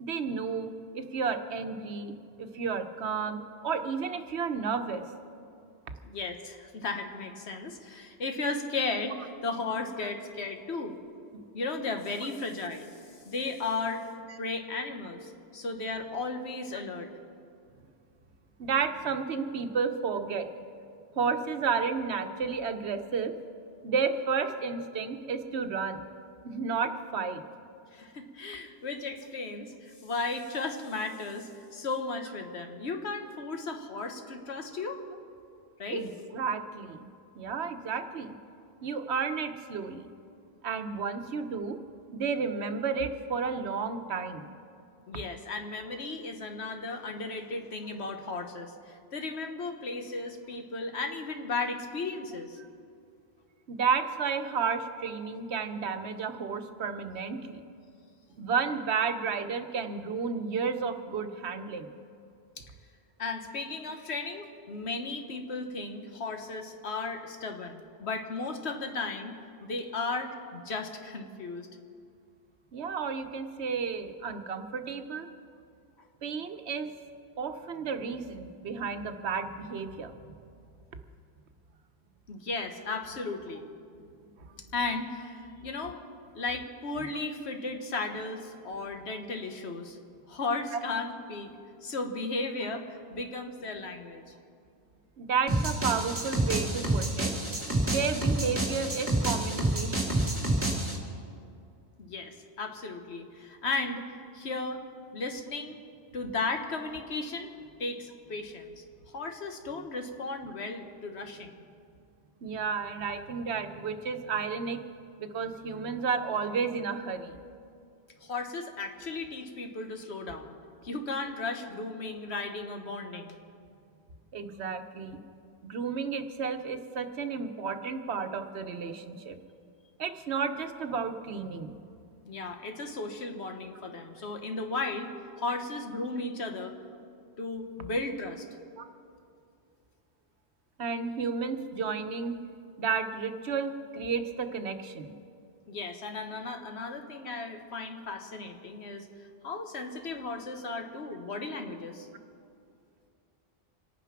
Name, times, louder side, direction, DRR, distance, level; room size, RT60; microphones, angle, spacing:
voice 1, 0.0-5.0 18.6-20.5 21.2-23.3 23.8-26.0 26.4-27.4 35.9-37.1 37.4-38.3 38.8-40.1 40.6-41.8 42.1-44.5 53.7-57.6 58.4-61.9 72.7-75.3 76.2-76.9 77.4-80.3 84.4-84.5 95.2-97.3 97.9-100.2 112.4-114.8 115.2-117.3 124.3-125.2 125.6-129.4 130.0-131.7 138.8-138.9 140.8-142.4 142.8-145.1, right 5 dB, 85° right, 8 dB, 1.2 m, -32 dB
voice 2, 6.0-11.0 11.5-14.0 14.4-17.1 27.9-35.0 35.8-36.0 45.1-52.6 62.6-62.7 63.2-69.4 69.6-71.7 82.3-83.6 84.7-86.0 86.3-90.0 90.3-91.5 91.8-94.3 102.0-104.1 104.3-104.8 105.1-105.8 106.1-107.5 107.8-108.8 109.1-111.6 113.1-113.3 118.2-120.5 120.8-123.4 132.2-135.1 135.4-136.7 137.4-138.4 145.7-149.1 149.4-152.1, left 3 dB, 85° left, 5 dB, 1.5 m, -35 dB
sound 1, 95.5-101.0, right 1 dB, 10° right, 2.4 m, -28 dB
26.0 x 9.3 x 5.9 m, 2.5 s
omnidirectional pair, 1.1 m